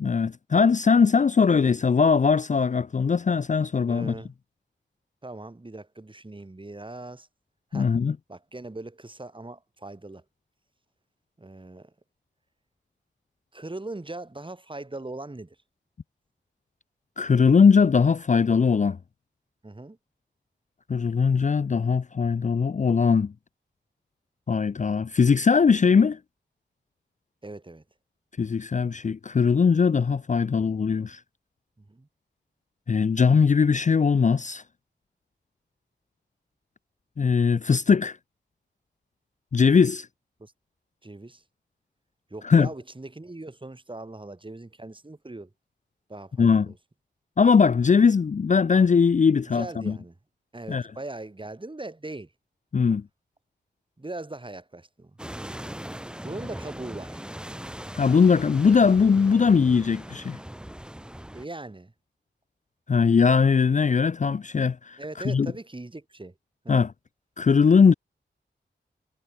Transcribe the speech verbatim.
Evet. Hadi sen sen sor öyleyse. Va varsa aklında sen sen sor bana Ee, bakayım. tamam, bir dakika düşüneyim biraz. Hı Heh, hı. bak gene böyle kısa ama faydalı. Ee, kırılınca daha faydalı olan nedir? Kırılınca daha faydalı olan. Hı hı. Kırılınca daha faydalı olan. Fayda. Fiziksel bir şey mi? Evet, evet. Fiziksel bir şey. Kırılınca daha faydalı oluyor. Hı hı. E, cam gibi bir şey olmaz. E, fıstık. Ceviz. Fıs- Ceviz. Yok ya, içindekini yiyor sonuçta, Allah Allah. Cevizin kendisini mi kırıyorum? Daha Ha. faydalı olsun. Ama bak ceviz ben, bence iyi, iyi bir ta- Güzeldi tahmin. yani. Evet, Evet. bayağı geldin de değil. Hmm. Biraz daha yaklaştın ama. Bunun da kabuğu var. Ha, bunu da, bu da bu, bu da mı yiyecek bir şey? Yani. Ha, yani dediğine göre tam şey Evet, evet, kırıl, tabii ki yiyecek bir şey. Hı hı. ha, kırılınca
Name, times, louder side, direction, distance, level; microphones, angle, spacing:
voice 1, 0.0-4.1 7.7-8.2 17.2-19.0 20.9-23.3 24.5-26.2 28.4-31.2 32.9-34.6 37.2-38.2 39.5-40.1 42.4-42.7 46.4-46.7 47.4-49.9 50.7-50.8 52.7-53.0 57.9-60.4 62.9-65.0 65.2-65.5 66.7-66.9 67.4-67.9, left 5 dB, 40° left, 0.4 m, -20 dB
voice 2, 3.8-4.3 5.2-7.3 7.7-7.9 8.3-10.2 11.4-11.9 13.5-15.6 19.6-20.0 27.4-27.8 31.8-32.1 40.4-40.5 41.0-41.4 42.3-45.5 46.1-46.8 49.5-50.2 50.5-52.3 54.0-55.2 56.2-57.2 61.3-61.9 65.0-66.3 66.6-66.8, right 2 dB, 25° right, 2.1 m, -40 dB
sound 1, 55.2-61.5, right 1 dB, 5° right, 0.7 m, -39 dB
cardioid pair, 45°, 20 cm